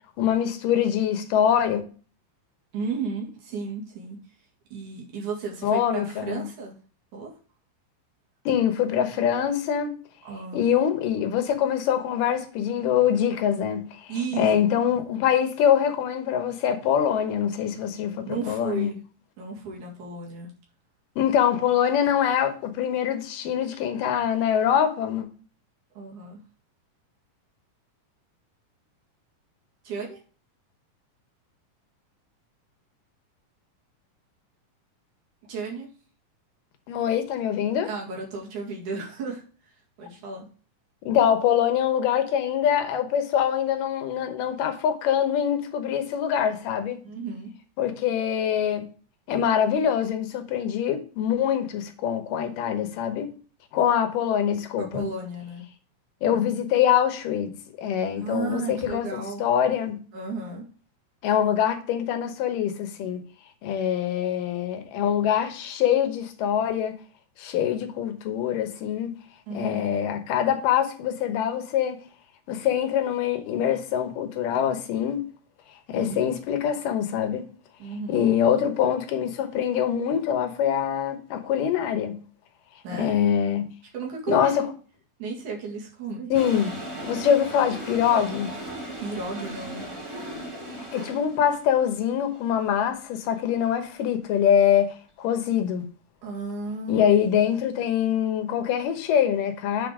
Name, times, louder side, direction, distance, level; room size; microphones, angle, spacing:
voice 1, 0.2-1.8 5.6-6.5 8.5-9.9 10.5-18.9 21.2-25.3 36.9-37.9 41.1-47.0 47.8-48.9 49.3-53.3 53.7-55.1 56.2-57.5 57.8-60.0 61.2-63.2 63.6-67.0 67.4-69.1 69.5-72.0 72.5-75.2 75.9-77.4 78.1-82.2 83.0-83.7 84.3-84.5 86.3-86.7 87.0-88.5 90.8-95.8 96.9-99.9, left 9 dB, 80° left, 2.7 m, -24 dB
voice 2, 2.7-4.2 4.7-6.8 7.1-7.4 10.2-10.7 14.1-14.5 18.3-18.9 19.4-20.5 25.9-26.4 29.8-30.2 35.5-35.9 37.9-40.5 47.0-47.5 54.8-55.6 56.2-56.8 58.1-59.4 60.1-60.7 69.5-70.0 75.9-76.2 77.8-78.2 82.8-83.2 83.9-84.7 85.2-86.3 89.0-89.9 96.2-97.1, right 4 dB, 65° right, 3.4 m, -34 dB
Toilet flush, 86.3-91.6, right 1 dB, 25° right, 2.4 m, -37 dB
9.0 x 4.4 x 4.9 m
omnidirectional pair, 3.8 m